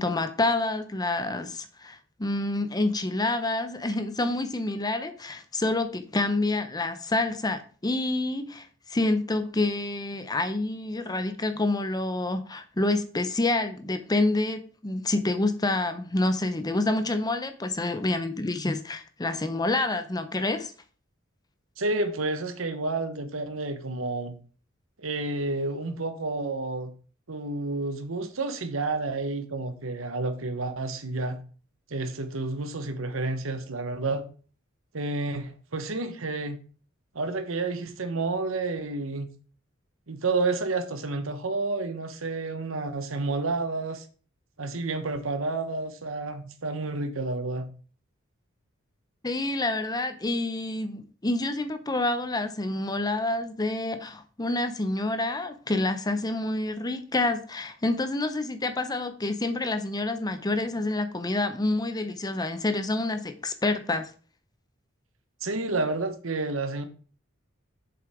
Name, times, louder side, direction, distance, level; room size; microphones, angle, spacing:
voice 1, 0.0-20.7 49.2-64.1, left 2 dB, 20° left, 0.7 m, -28 dB
voice 2, 21.8-24.4 25.0-26.9 27.3-31.4 31.9-34.2 34.9-36.6 37.1-39.3 40.1-44.0 44.6-47.7 65.4-66.9, right 3 dB, 75° right, 1.1 m, -30 dB
8.0 x 7.1 x 3.6 m
head